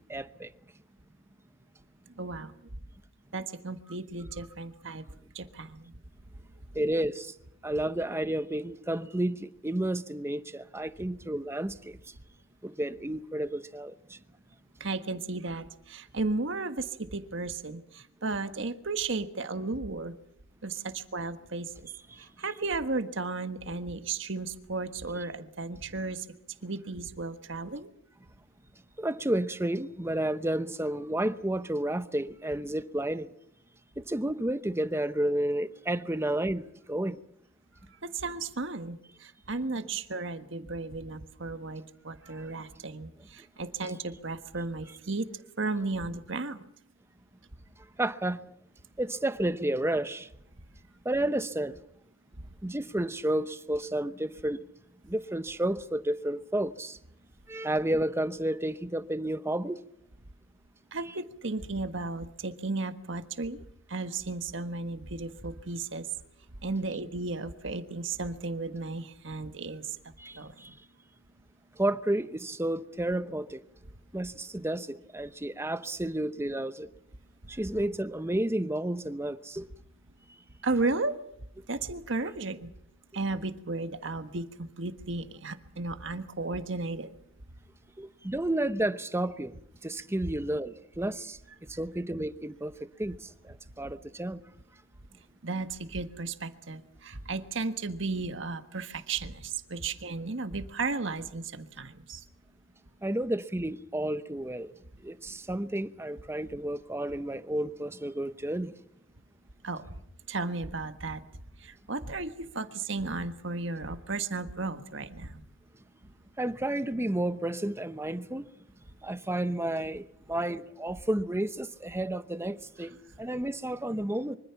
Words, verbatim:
epic. Oh, wow, that's a completely different vibe from Japan. It is. I love the idea of being completely immersed in nature. Hiking through landscapes would be an incredible challenge. I can see that. I'm more of a city person, but I appreciate the allure of such wild places. Have you ever done any extreme sports or adventurous activities while traveling? Not too extreme, but I've done some whitewater rafting and zip lining. It's a good way to get the adrenaline, adrenaline going. That sounds fun. I'm not sure I'd be brave enough for whitewater rafting. I tend to prefer my feet firmly on the ground. Haha, it's definitely a rush, but I understand. Different strokes for some different different strokes for different folks. Have you ever considered taking up a new hobby? I've been thinking about taking up pottery. I've seen so many beautiful pieces, and the idea of creating something with my hand is appealing. Pottery is so therapeutic. My sister does it and she absolutely loves it. She's made some amazing bowls and mugs. Oh, really? That's encouraging. I'm a bit worried I'll be completely, you know, uncoordinated. Don't let that stop you. It's a skill you learn. Plus, it's okay to make imperfect things. That's a part of the charm. That's a good perspective. I tend to be a perfectionist, which can, you know, be paralyzing sometimes. I know that feeling all too well. It's something I'm trying to work on in my own personal growth journey. Oh, tell me about that. What are you focusing on for your uh, personal growth right now? I'm trying to be more present and mindful. I find my mind often races ahead of the next thing and I miss out on the moment.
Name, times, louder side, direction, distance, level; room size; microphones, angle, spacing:
voice 1, 0.1-0.5 6.7-7.3 7.6-12.0 12.6-14.2 22.1-22.3 29.0-33.3 34.0-37.2 42.3-42.4 48.0-48.5 49.0-50.3 51.0-51.8 52.6-54.6 55.0-57.0 57.5-59.8 70.2-70.7 71.8-73.6 74.1-76.9 77.5-79.7 88.0-89.5 89.8-91.4 91.7-92.7 93.0-94.4 103.0-104.7 105.0-108.7 116.4-118.5 119.0-124.4, right 1 dB, 15° right, 0.8 m, -31 dB
voice 2, 2.2-2.5 3.3-5.0 5.3-5.9 6.7-6.8 14.8-20.1 20.6-21.7 22.2-26.2 26.6-27.9 38.0-45.3 45.6-46.6 60.9-63.6 63.9-66.1 66.6-70.0 70.4-70.7 80.6-81.2 81.7-82.7 83.1-87.1 95.4-102.2 109.6-109.8 110.3-111.2 111.6-115.4, right 3 dB, 65° right, 1.5 m, -34 dB
24.5 x 24.5 x 5.9 m
head